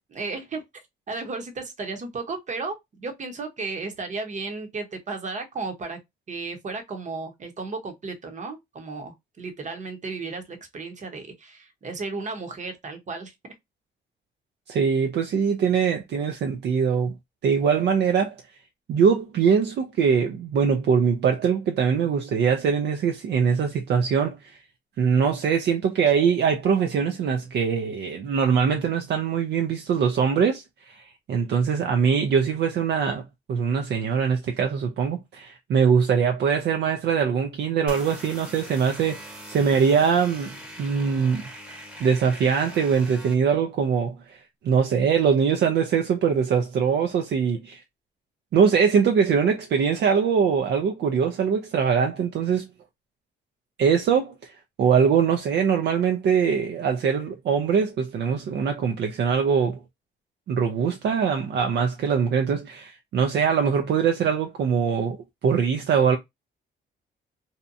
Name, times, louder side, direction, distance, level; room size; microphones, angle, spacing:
voice 1, 0.1-0.6 1.1-6.0 6.3-13.3, right 3 dB, 40° right, 0.8 m, -34 dB
voice 2, 14.7-17.1 17.4-18.4 18.9-24.6 25.0-33.2 33.5-41.4 42.0-47.8 48.5-52.7 53.8-59.8 60.5-65.2 65.4-66.2, right 6 dB, 60° right, 0.4 m, -22 dB
sound 1, 37.9-43.3, equal, 5° right, 0.9 m, -41 dB
2.7 x 2.2 x 2.5 m
cardioid pair, 90°, 20 cm